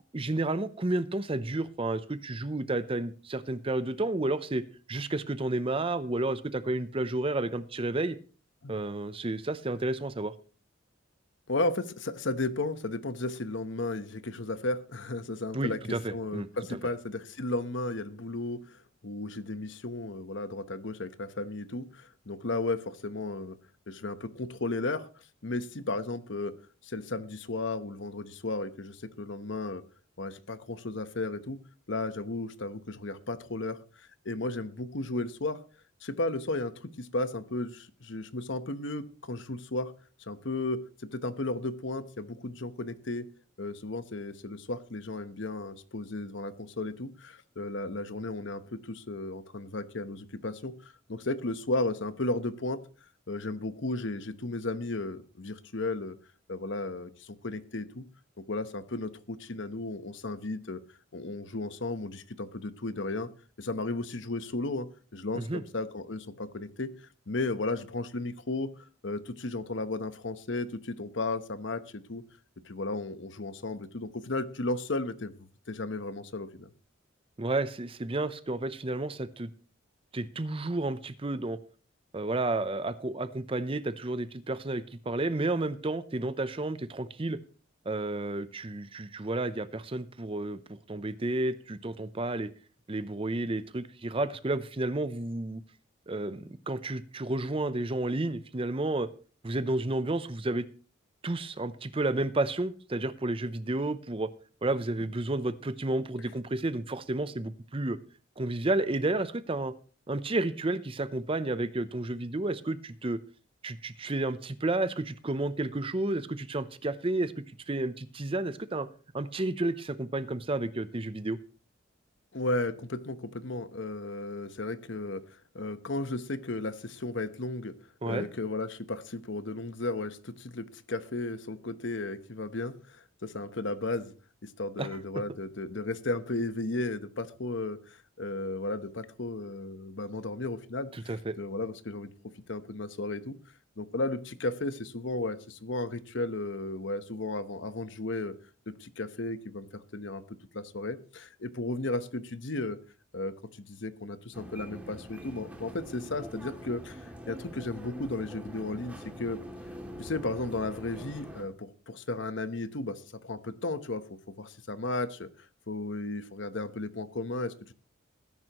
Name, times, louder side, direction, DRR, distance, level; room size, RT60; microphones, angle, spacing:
voice 1, 0.1-4.6 4.9-8.2 8.7-10.3 15.5-16.5 65.4-65.6 77.4-79.5 80.1-81.6 82.1-87.4 87.9-92.5 92.9-95.6 96.1-99.1 99.4-100.7 101.2-104.3 104.6-108.0 108.4-109.7 110.1-113.2 113.6-118.9 119.1-121.4 128.0-128.3 134.8-134.9 140.9-141.4, right 2 dB, 25° right, 14 dB, 0.6 m, -31 dB
voice 2, 11.5-23.6 23.9-25.1 25.4-26.5 26.8-29.8 30.2-31.6 31.9-35.6 36.0-39.9 40.3-43.2 43.6-52.8 53.3-56.2 56.5-58.0 58.5-60.8 61.1-63.3 63.6-64.9 65.1-66.9 67.3-68.7 69.0-72.2 72.7-76.7 122.3-125.2 125.5-127.7 128.1-134.1 134.4-143.3 143.8-148.3 148.7-152.8 153.1-159.4 160.0-165.3 165.7-167.7, left 2 dB, 65° left, 13 dB, 1.0 m, -34 dB
sound 1, 154.3-161.4, equal, 5° right, 2.5 m, -44 dB
20.0 x 10.5 x 3.0 m, 0.38 s
head